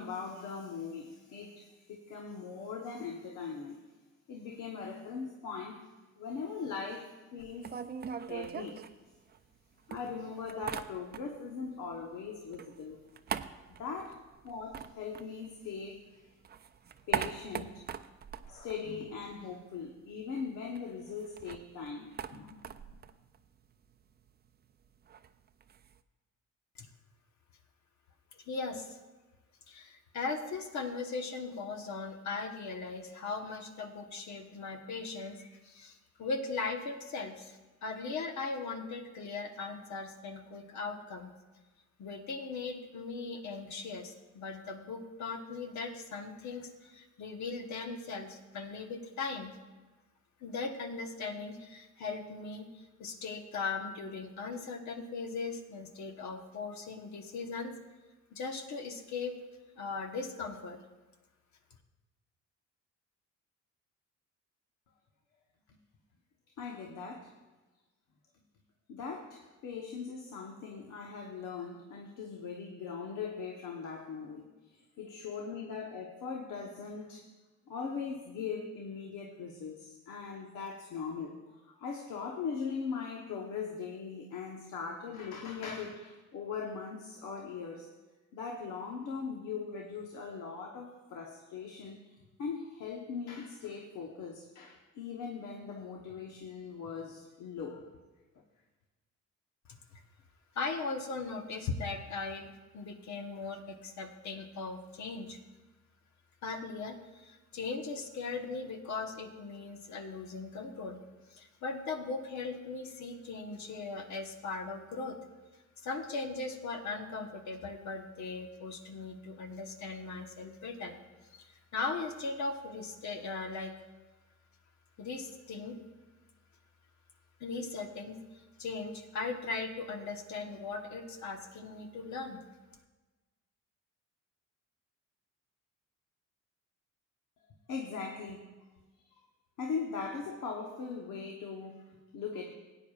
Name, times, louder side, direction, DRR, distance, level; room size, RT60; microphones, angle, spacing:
voice 1, 0.0-3.8 4.3-5.8 6.2-7.8 8.3-8.8 9.9-13.0 13.7-16.3 17.1-17.8 18.4-22.7 65.7-65.8 66.6-67.3 68.9-77.2 77.7-87.9 88.3-92.0 92.4-97.9 137.7-138.5 139.6-142.5, left 5 dB, 85° left, 1 dB, 1.1 m, -40 dB
sound 1, 7.4-9.6 9.9-11.5 11.8-16.0 16.3-19.6 19.8-19.9 20.2-26.0, right 8 dB, 35° right, 0.4 m, -41 dB
voice 2, 28.5-29.0 29.7-41.3 42.0-49.6 50.4-52.7 53.0-57.8 58.3-59.4 59.8-60.8 99.9-100.0 100.5-102.5 102.7-105.4 106.4-111.0 111.3-115.2 115.8-121.0 121.4-123.7 125.0-125.8 127.4-128.2 128.6-132.4, left 4 dB, 65° left, 5 dB, 1.2 m, -39 dB
17.0 x 9.2 x 2.4 m, 1.2 s
cardioid pair, 90°, 30 cm